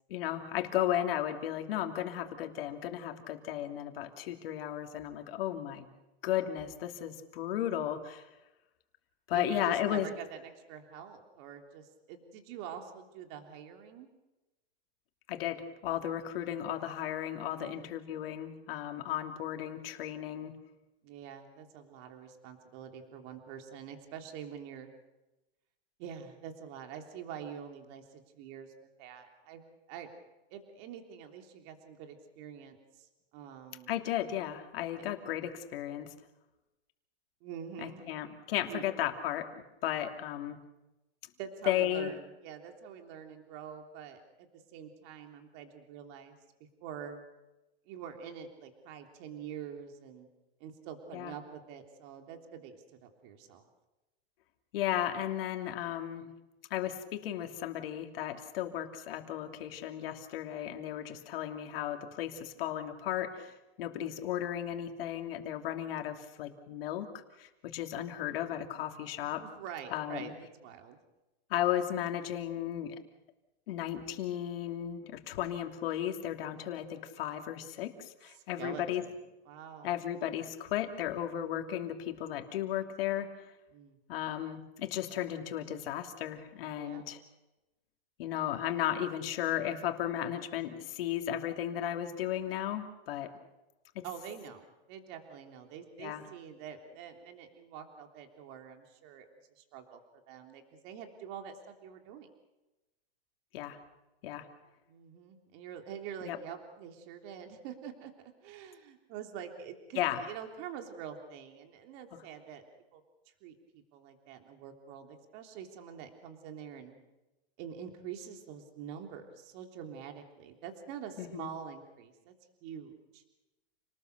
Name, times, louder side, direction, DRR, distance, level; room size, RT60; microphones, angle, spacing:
voice 1, 0.1-5.9 6.2-8.3 9.3-10.1 15.3-20.5 33.9-36.1 37.8-39.5 39.8-40.6 41.7-42.1 51.1-51.3 54.7-56.3 56.7-67.1 67.4-69.4 69.9-70.3 71.5-72.9 73.7-79.0 79.8-83.3 84.1-87.2 88.2-93.3 93.9-94.0 96.0-96.2 103.5-103.8 104.2-104.5 106.2-106.4 109.9-110.2 121.2-121.5, left 11 dB, 60° left, 5 dB, 3.0 m, -35 dB
voice 2, 9.3-14.1 17.5-17.9 21.0-24.9 26.0-30.1 30.5-33.9 37.4-38.1 38.7-38.8 41.4-44.5 44.7-46.4 46.8-47.2 47.9-50.3 50.6-53.7 69.2-71.0 78.3-79.1 79.4-79.9 83.7-84.0 86.7-87.1 94.0-99.3 99.6-100.0 100.3-102.3 104.9-110.0 110.3-112.6 112.9-113.0 113.4-117.0 117.6-122.3 122.6-123.2, right 8 dB, 45° right, 4 dB, 3.4 m, -46 dB
29.5 x 19.5 x 6.7 m, 1.0 s
hypercardioid pair, 140°, 32 cm